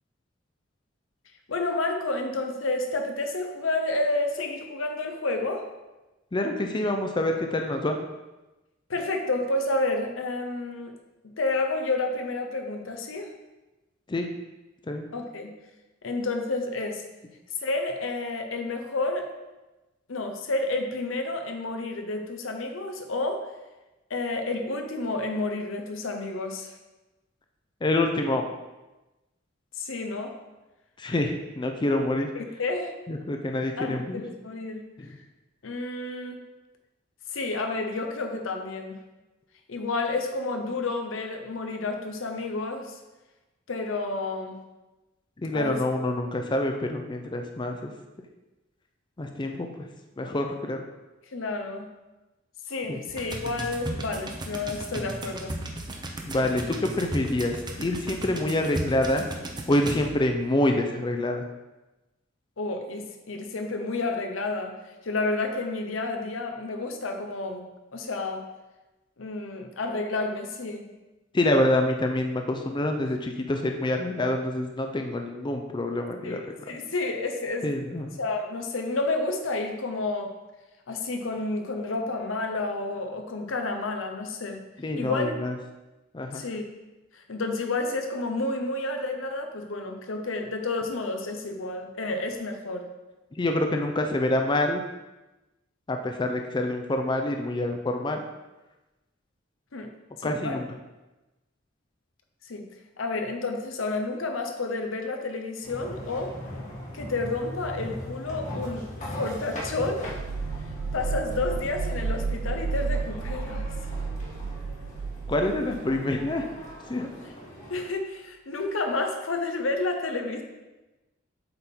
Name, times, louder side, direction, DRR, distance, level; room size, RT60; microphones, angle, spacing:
voice 1, 1.5-5.7 8.9-10.9 11.2-13.3 15.1-15.5 16.0-17.0 17.6-19.3 20.1-23.5 24.1-26.7 29.8-30.4 32.4-32.9 33.8-34.8 35.6-36.4 37.3-39.0 39.7-43.0 43.7-44.6 45.5-45.8 51.3-51.9 52.7-55.6 62.6-64.7 65.0-67.7 67.9-68.5 69.2-70.9 76.2-80.3 80.9-84.6 85.0-85.3 86.3-86.6 87.1-92.9 99.7-99.9 100.2-100.6 102.5-102.6 103.0-106.4 106.9-110.1 110.9-113.7 117.7-120.4, left 2 dB, 80° left, 5 dB, 0.8 m, -30 dB
voice 2, 6.3-8.0 14.1-14.3 14.9-15.1 27.8-28.5 31.0-32.3 33.1-34.2 35.0-35.1 45.4-47.9 49.2-49.9 50.2-50.8 52.9-53.0 56.2-59.2 59.7-61.5 71.3-76.4 77.6-78.1 84.8-85.5 86.1-86.4 93.3-94.8 95.9-98.2 100.2-100.7 115.3-116.5 116.9-117.1, left 1 dB, 25° left, 4 dB, 0.5 m, -26 dB
sound 1, 53.1-60.4, right 1 dB, 20° right, 0.7 m, -35 dB
sound 2, 105.6-117.8, left 1 dB, 40° left, 1.5 m, -40 dB
sound 3, 110.0-116.8, right 4 dB, 85° right, 0.4 m, -32 dB
7.7 x 3.6 x 4.4 m, 1.1 s
head